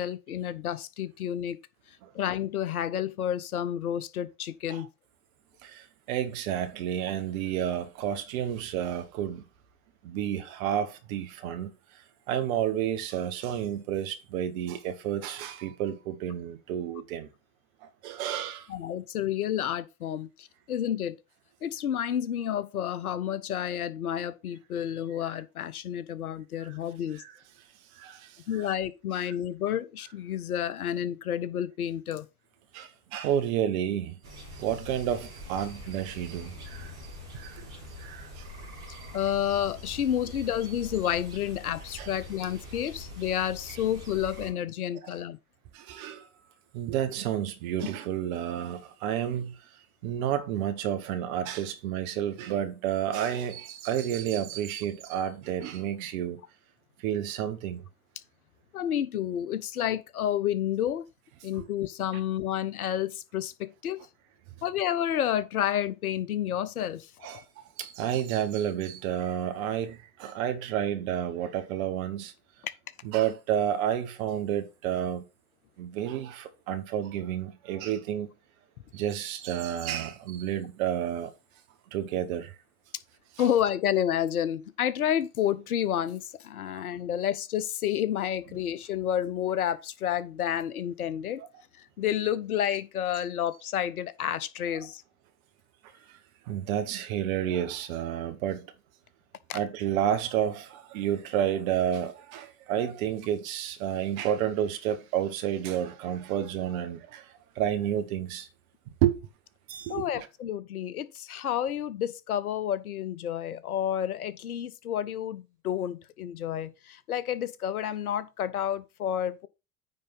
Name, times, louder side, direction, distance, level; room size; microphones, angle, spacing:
voice 1, 0.0-1.6 2.1-4.9 18.7-21.2 21.6-27.2 28.5-32.3 39.1-45.4 58.7-61.0 61.4-64.1 64.6-67.4 72.6-72.7 83.4-91.4 91.8-95.0 99.5-99.6 109.9-119.5, left 10 dB, 85° left, 0.7 m, -30 dB
voice 2, 6.1-9.4 10.0-11.7 12.3-17.3 18.0-18.6 26.6-26.7 27.2-27.3 28.0-28.2 32.7-34.2 34.6-36.9 37.3-37.5 38.0-38.3 42.0-42.1 45.7-46.2 46.7-49.5 50.0-56.4 57.0-57.8 61.6-61.7 67.2-67.4 67.8-72.3 73.0-75.2 75.8-78.3 78.9-81.3 81.9-82.5 96.5-98.7 99.5-107.2 107.6-108.5 109.0-109.2 109.7-110.3, right 10 dB, 70° right, 1.4 m, -30 dB
sound 1, 34.2-44.5, left 1 dB, 85° right, 2.9 m, -44 dB
9.5 x 3.8 x 5.3 m
hypercardioid pair, 65°, 43 cm